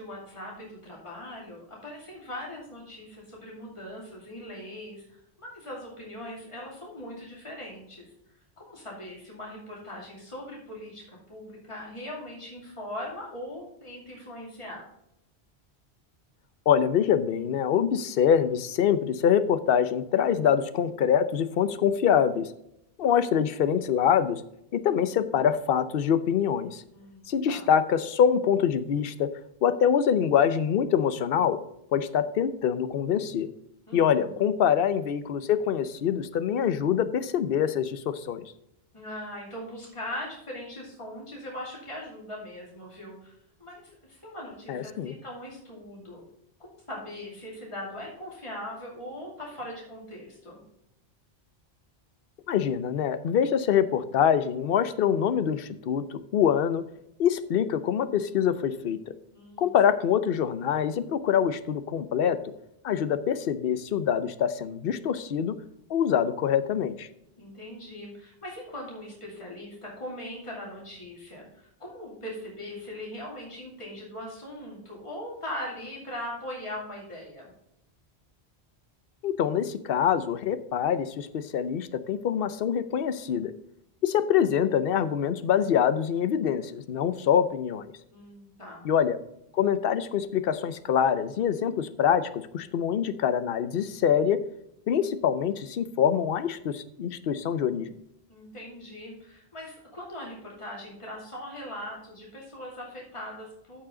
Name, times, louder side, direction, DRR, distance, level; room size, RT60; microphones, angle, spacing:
voice 1, 0.0-8.1 8.6-14.9 26.9-27.7 33.9-34.4 38.9-43.3 43.6-46.2 46.6-50.6 59.3-59.7 67.4-77.5 88.1-88.9 98.3-103.8, left 1 dB, 30° left, -4 dB, 2.6 m, -40 dB
voice 2, 16.7-22.5 23.0-24.4 24.7-26.8 27.3-29.3 29.6-31.6 31.9-33.5 33.9-38.4 44.7-45.1 52.5-56.8 57.2-59.0 59.6-62.4 62.8-65.6 65.9-67.1 79.2-83.5 84.0-87.9 88.8-89.2 89.5-94.4 94.9-97.9, left 8 dB, 65° left, 13 dB, 0.8 m, -25 dB
14.5 x 4.8 x 3.7 m, 0.78 s
omnidirectional pair, 1.1 m